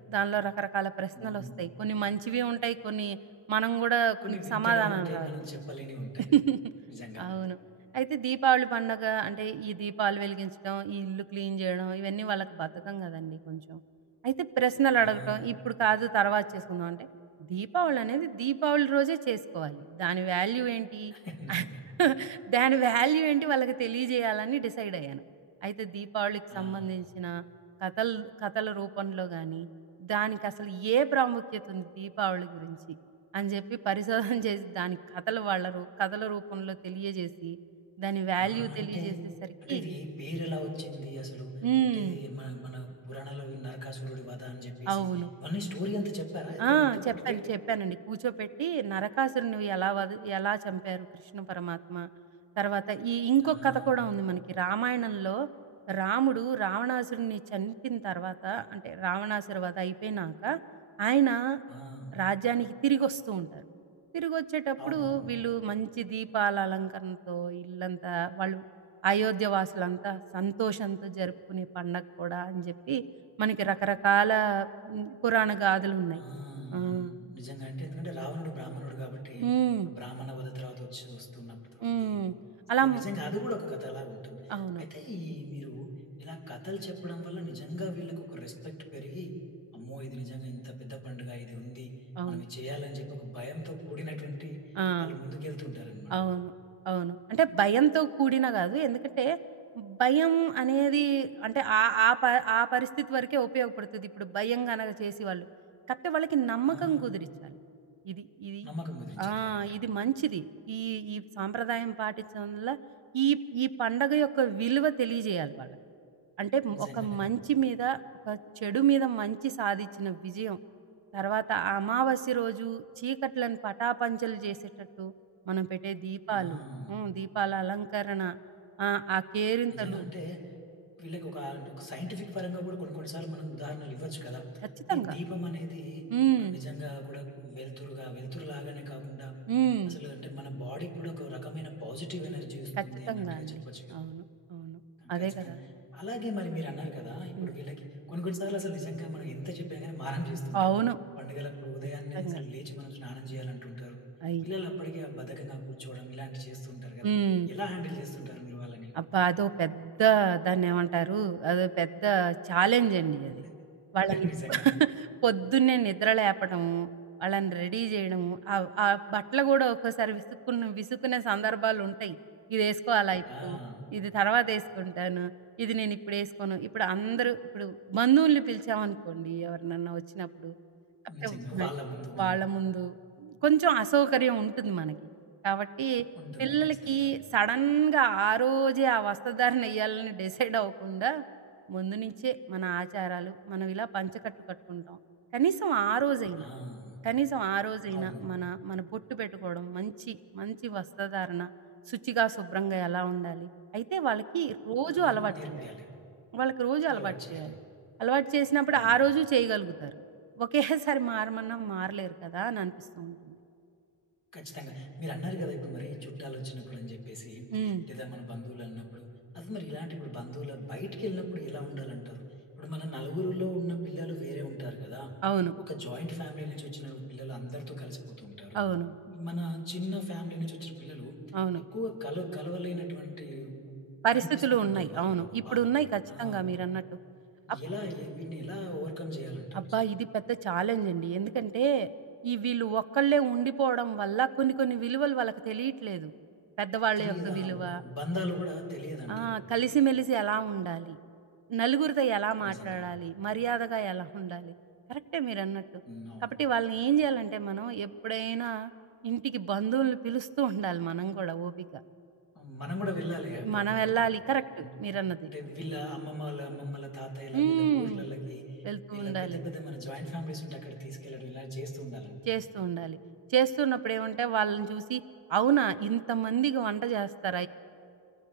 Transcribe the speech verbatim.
దానిలో రకరకాల ప్రశ్నలొస్తాయి. కొన్ని మంచివి ఉంటాయి. కొన్ని మనం గూడా కొన్ని వింతగా సమాధానాలు ఉంటాయి. మనం రాసుకుంటాం. చెప్పలేనివి ఉంటాయి. నిజంగా. అవును. అయితే దీపావళి పండగ అంటే ఈ దీపాలు వెలిగించడం, ఈ ఇల్లు క్లీన్ జేయడం ఇవన్నీ వాళ్ళకి బద్ధకం గదండీ కొంచెం. అయితే ప్రశ్నలడగటం ఆ! ఇప్పుడు కాదు తర్వాత చేసుకుందాం అంటే, దీపావళనేది దీపావళి రోజే చేసుకోవాలి. దాని వాల్యూ ఏంటి? దాని వాల్యూ ఏంటి వాళ్ళకి తెలియజేయాలని డిసైడ్ అయ్యాను. అయితే దీపావళికి ఆ! సంబంధించిన కథల్ కథల రూపంలో గాని, దానికసలు ఏ ప్రాముఖ్యత ఉంది దీపావళి గురించి అని జెప్పి పరిశోధన చేసి దాని కథలు వాళ్ళ రూ కథల రూపంలో తెలియజేసి, దాని ఆ! వాల్యూ అంటే, అంటే తెలియజేసేసరికి ఇది పేరెలా వచ్చింది అసలు? అంటే హ్మ్. మన మన పురాణాల్లో నరకాసురుడి వధ అని జెప్పేసి అవును. ఇవన్నీ స్టోరీ అంతా చెప్పారా? ఆ! ఎట్లా మొత్తం చెప్పాను. డిటెయిల్డ్ చెప్పానండి. కూర్చోపెట్టి నరకాసురుడిని ఎలా వధ ఎలా చంపారు కృష్ణ పరమాత్మ. తర్వాత ఈ ఆ! ఇంకొక కథ కూడా ఉంది మనకి రామాయణంలో రాముడు రావణాసురుడిని చంపిన తర్వాత అంటే రావణాసుర వధ అయిపోయినాక ఆయన ఆ! రాజ్యానికి తిరిగొస్తూ ఉంటారు. తిరిగొచ్చేటప్పుడు అవునవును. వీళ్ళు మంచి దీపాల అలంకరణతో ఇల్లంతా వాళ్ళు అయోధ్య వాసులంతా సంతోషంతో జరుపుకునే పండగ కూడా అని జెప్పి మనకి రకరకాల హ్మ్, పురాణ గాథలున్నాయి. ఆ! ఆ! నిజంగా అంటే ఎందుకంటే రావణుడు బ్రాహ్మణుడు కాబట్టి హ్మ్. బ్రాహ్మణ వధ తర్వాత వచ్చి వస్తున్నప్పటితోని హ్మ్. సో, అలా నిజంగా అది కూడా ఒక కథలాగా ఉంటుంది. అవును. అయితే ఈ మీరు ఇలా కథలు చెప్పడం వల్ల నిజంగా వీళ్ళకి ఒక రెస్పెక్ట్ పెరిగి, అమ్మో! ఇది నిజంగా ఇంత పెద్ద పండుగ ఇది ఉంది. మనం అవును. ఇది చేయాలని చెప్పి ఒక భయంతో కూడినటువంటి ఆ! వాళ్ళు ముందుకెళ్తుంటారనమాట. అవును. అవును. అంటే భయంతో కూడిన గాదు. ఎందుకంటే, భయం అనేది అంటే ఆహ్, ఆ ప ఆ పరిస్థితి వరకే ఉపయోగపడుతది. ఇప్పుడు భయం గనక చేసేవాళ్ళు. కాకపోతే వాళ్ళకి ఆ! నమ్మకం కుదిరిచ్చాలి. ఇది ఇది నమ్మకం ఆ! కుదిరించాలి. కరెక్ట్. ఇది మంచిది. ఈ ఈ సాంప్రదాయం పాటించడం వల్ల ఈ ఈ పండగ యొక్క విలువ తెలియజేయాలి వాళ్ళకి. అంటే ఒక నిజంగానే. మంచి మీద ఒక చెడు మీద మంచి సాధించిన విజయం. తర్వాత ఆ అమావాస్య రోజు చీకట్లను పటాపంచలు చేసేటట్టు మనం పెట్టే ఆ! దీపాలు, హ్మ్. దీపాల అలంకరణ, ఆహ్, ఆ నిజంగా కేరింతలు అంటే వీళ్ళకి ఒక, ఒక సైంటిఫిక్ పరంగా కూడా కొన్ని కొన్ని సార్లు మనం ఉదాహరణలు ఇవ్వచ్చు కదా! ఈ ఖచ్చితంగా. దీపం అనేది హ్మ్. నిజంగా కూడా వెలుతురుగా వెలుతురు లాగానే కాకుండా హ్మ్. అసలు అంటే మన బాడీకి కూడా ఒక రకమైన పాజిటివ్ ఎనర్జీ ఇస్తుంది ఖచ్చితంగా అన్నట్టుగా అండి. చెప్పొచ్చు కదా! అవును. అవును. అదే ఖచ్చితంగా. కదా! అలాగే మరి మీరన్నారు కదా! ఇప్పుడు హ్మ్. వీళ్ళకి కొన్ని కొన్ని సార్లు అసలు నిజంగా మనం ఎంత చెప్పినా గాని మారం చేస్తుంటారు. అవును. పండుగలప్పుడు ఉదయాన్నే ఖచ్చితంగా. అసలు లేచి మనం స్నానం చేయాలంటుంటారు. అయి పిల్లలు అప్పటికే బద్ధకంగా కూర్చోవడం ఇలాంటివి చేస్తుంటారు కదా! హ్మ్. ఎలా హ్యాండిల్ చేస్తుంటారు మీరు వాళ్ళని? అబ్బా! అదో పెద్ద దాన్నేమంటారు? అదో పెద్ద ఛాలెంజ్ అండి అది. వాళ్ళని నిజంగానే. పొద్దున్నే నిద్ర లేపడము, వాళ్ళని రెడీ జేయడము, ఆహ్, ఆ బట్టలు గూడా ఒక్కోసారి విసుక్కున్న విసుక్కునే సందర్భాలుంటాయి. ఇదేసుకోవాలా ఆ! ఇప్పుడు? ఇది తర్వాతేసుకుంటాను. ఇది నేనిప్పుడేసుకోను. ఇప్పుడు అందరూ ఇప్పుడు బంధువుల్ని పిలిచామనుకోండి ఎవరినన్నా వచ్చినప్పుడు, అంటే నిజంగా మ వాళ్ళ ముందు మనం వాళ్ళ ముందు కొంచెం అసౌకర్యం ఉంటుంది మనకి. కాబట్టి ఉంటుంది పిల్లలకి ఖచ్చితంగా. సడెన్‌గా ఆ రోజే ఆ వస్త్రధారణ ఎయ్యాలని డిసైడ్ అవ్వకుండా, ముందు నుంచే మన ఆచారాలు, మనం ఇలా పంచకట్టు కట్టుకుంటాం. కనీసం ఆ రోజైనా, ఆ! కనీసం ఆ రోజైనా అవును. మన మన బొట్టు పెట్టుకోవడం, మంచి, మంచి వస్త్రధారణ, శుచిగా, శుభ్రంగా ఎలా ఉండాలి. అయితే వాళ్ళకి రోజు అవన్నీ అలవాటు చేయాలి. నేర్పియాలి. వాళ్ళకి రోజు అలవాటు అలవాటు చేయాలి. చేయాలి. అలవాటు చేసినప్పుడు ఆ అవును. రోజు చేయగలుగుతారు. ఒకేసారి మారమన్నా మారలేరు కదా! అని అనిపిస్తూ ఉంటుంది. ఖచ్చితంగా. మీరన్నారు గదా! ఇప్పుడు మరి చుట్టాలొచ్చినప్పుడు అని జెప్పేసి, హ్మ్. లేదా మన బంధువులన్నప్పుడు, అది మరి ఇలాంటి ఇప్పుడు బంధువుల బయటికెళ్ళినప్పుడు ఎలా ఉండాలంటారు? ఇప్పుడు మన నలుగురిలో ఉన్న పిల్లలు వేరే ఉంటారు గదా! అవును. ఒక జాయింట్ ఫ్యామిలీ నుంచి వచ్చిన పిల్లలు అందరితో కలిసిపోతూ ఉంటారు. అవును. మన చిన్న ఫ్యామిలీ నుంచి వచ్చిన పిల్లలు అవును. ఎక్కువ కల కలవలేనటువంటి పరిస్థితులు కనిపిస్తూ ఉన్నాయి. ఉంటుంది అవును. వాళ్ళలో. వాళ్ళు ఇప్పుడున్నాయి ఆ! ఖచ్చితంగా మీరన్నట్టు. అప్ ఎలా ఎ వీటిని ఎలా ఓవర్‌కమ్ చేయాలంటారు అబ్బా! అసలు? ఇది పెద్ద ఛాలెంజ్ అండి. ఎందుకంటే, ఈ వీళ్ళు ఒక్కళ్ళే ఉండిపోవడం వల్ల కొన్ని కొన్ని విలువలు వాళ్ళకి తెలియట్లేదు. పెద్దవాళ్ళ యొక్క తెలియదా విలువ, బంధాలు గూడా ఆ! తెలియదంటారు. కలిసిమెలిసి ఎలా ఉండాలి? నలుగురితో ఎలా నిజంగా. మాట్లాడాలి? మర్యాదగా ఎలా ఉండాలి? కరెక్టే మీరన్నట్టు. హ్మ్. అవును. కాబట్టి వాళ్ళని ఏం జేయాలంటే మనం ఎప్పుడైనా ఇంటికి బంధువుల్ని పిలుస్తూ ఉండాలి మనం కూడా ఓపిక. మనం గూడా వెళ్ళాలి. అంటే మనం ఇప్పుడు వెళ్ళాలి. కరెక్ట్ మీరన్నది. అంటే వీళ్ళ అమ్మమ్మల, అమ్మమ్మల, తాతయ్యల వీళ్ళ హ్మ్. ఊర్లల్లకి వెళ్తూ వీళ్ళ పెద్ద ఉండాలి. పెద్ద మన జాయింట్ ఫ్యామిలీస్ ఉంటే అక్కడికి తీసుకెళ్ళడం ఇలా చేస్తూ ఉండాలండి. చేస్తూ ఉండాలి. చేస్తున్నప్పుడు ఏమంటే వాళ్ళని చూసి, అవునా! ఇంతమందికి వంట జేస్తారా?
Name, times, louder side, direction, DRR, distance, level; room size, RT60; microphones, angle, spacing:
voice 1, 0.1-3.2 3.5-5.3 6.3-6.6 7.2-7.6 7.9-13.8 14.2-17.0 17.5-21.1 21.5-21.6 22.0-25.2 25.6-27.4 27.8-29.7 30.0-32.8 33.3-37.6 38.0-39.2 39.7-39.8 41.6-42.2 44.9-45.3 46.6-51.1 51.3-52.1 52.6-55.5 55.9-60.6 61.0-61.6 62.1-63.6 64.1-68.6 69.0-73.0 73.4-76.2 76.7-77.1 79.4-79.9 81.8-82.3 82.7-83.0 84.5-84.8 92.2-92.4 94.8-95.2 96.1-96.5 96.9-99.4 99.8-105.5 105.9-107.5 108.1-108.7 109.2-112.8 113.1-115.8 116.4-118.0 118.3-120.6 121.1-125.1 125.5-126.6 126.9-128.4 128.8-130.0 134.9-135.1 136.1-136.6 139.5-140.0 142.8-143.6 143.9-144.2 144.5-144.8 145.1-145.6 147.4-147.5 150.5-151.0 152.1-152.4 154.2-154.4 157.0-157.5 158.9-163.4 163.9-166.9 167.2-172.2 172.5-173.6 173.9-175.3 175.6-180.5 181.2-181.7 182.2-185.0 185.4-186.1 186.4-191.2 191.7-194.1 194.7-195.0 195.3-196.5 197.0-201.5 201.9-205.7 206.3-207.5 208.0-210.0 210.4-213.4 217.5-217.9 225.2-225.5 228.5-228.9 231.3-231.6 234.0-236.8 237.5-237.6 239.5-241.9 242.2-246.1 246.6-247.8 249.1-251.0 251.5-254.5 254.9-255.6 256.2-258.7 259.0-261.8 263.4-265.3 267.3-268.1 268.6-269.4 272.3-273.0 273.3-275.0 275.3-277.5, right 9 dB, 75° right, 13 dB, 0.7 m, -29 dB
voice 2, 1.1-1.7 4.2-6.3 6.9-7.2 14.9-15.5 21.1-21.8 26.5-27.0 38.4-39.2 39.6-41.5 41.9-45.1 45.4-47.4 53.4-53.9 61.7-62.1 64.8-65.3 76.1-79.4 79.8-82.2 82.7-85.9 86.2-89.3 89.7-91.9 92.3-96.1 106.6-107.1 108.6-109.6 116.7-117.1 126.3-126.9 129.7-130.4 131.0-136.0 136.4-139.4 139.9-144.0 145.0-145.6 145.9-150.8 151.2-154.0 154.4-157.1 157.4-159.0 163.4-163.5 164.1-164.7 173.3-173.8 181.0-182.4 186.1-187.1 196.4-197.0 197.9-198.3 204.8-205.8 206.9-207.5 208.7-209.0 214.3-219.1 219.3-222.2 222.6-225.1 225.6-228.6 229.1-231.2 231.5-233.8 234.1-235.7 236.1-236.4 237.5-239.6 247.0-249.3 252.4-252.8 255.9-256.3 262.3-263.9 264.6-264.7 265.2-272.2, equal, 45° left, -1 dB, 4.9 m, -39 dB
25.5 x 24.0 x 4.6 m, 2.5 s
cardioid pair, 50°, 46 cm